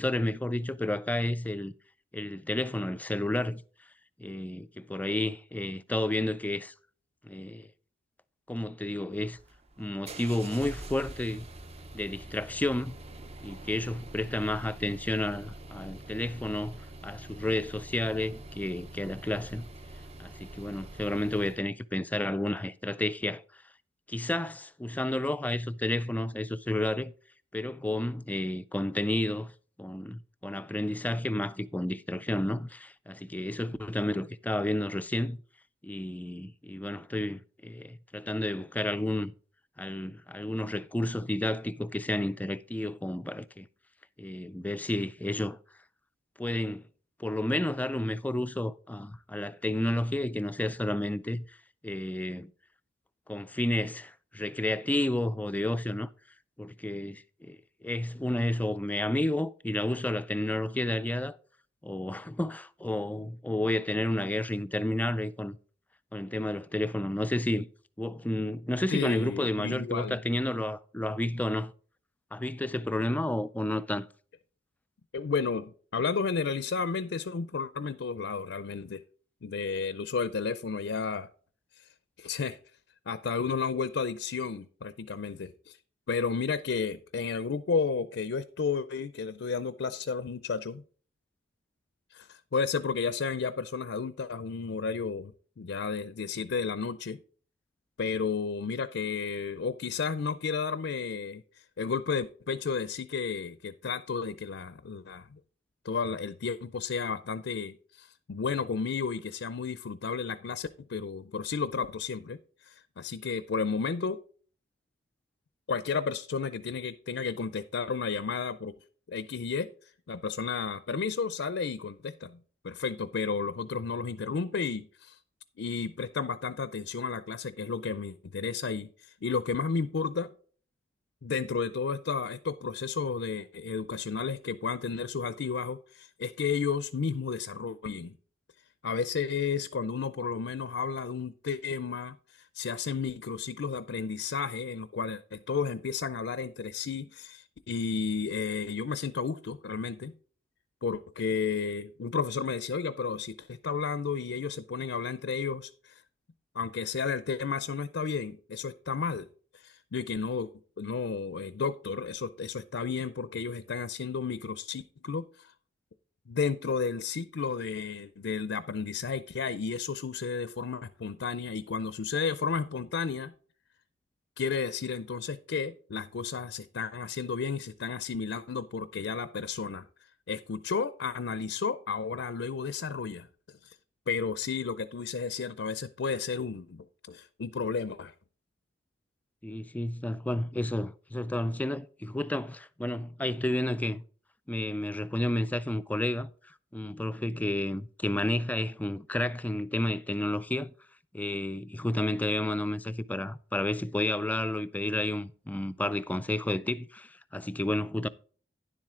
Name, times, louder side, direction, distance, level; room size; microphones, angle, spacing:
voice 1, 0.0-1.7 2.1-3.6 4.2-6.7 7.2-7.7 8.5-9.4 9.8-11.4 11.9-13.0 13.4-19.6 20.2-23.4 24.1-27.1 27.5-29.5 29.8-35.4 35.8-39.3 39.8-43.7 44.2-45.6 46.4-46.8 47.2-51.5 51.8-52.5 53.3-56.1 56.6-61.4 61.8-65.6 66.1-67.7 68.0-71.7 72.3-74.1 189.4-194.0 194.5-200.7 201.1-208.1, left 1 dB, 10° left, 0.3 m, -31 dB
sound 1, 9.1-21.6, right 1 dB, 35° right, 0.7 m, -46 dB
voice 2, 68.9-70.2 75.1-79.0 79.4-81.3 81.8-81.9 82.2-82.6 83.1-85.8 86.1-90.8 92.1-97.2 98.0-105.4 105.8-112.4 112.6-114.2 115.7-118.7 119.1-119.7 120.1-122.4 122.6-125.2 125.6-130.3 131.2-138.1 138.8-150.1 150.8-156.0 156.5-159.3 159.5-160.5 160.8-165.5 166.3-173.3 174.4-179.8 180.3-183.3 183.6-183.8 184.1-188.1, left 5 dB, 70° left, 0.4 m, -32 dB
10.0 x 7.5 x 3.7 m
head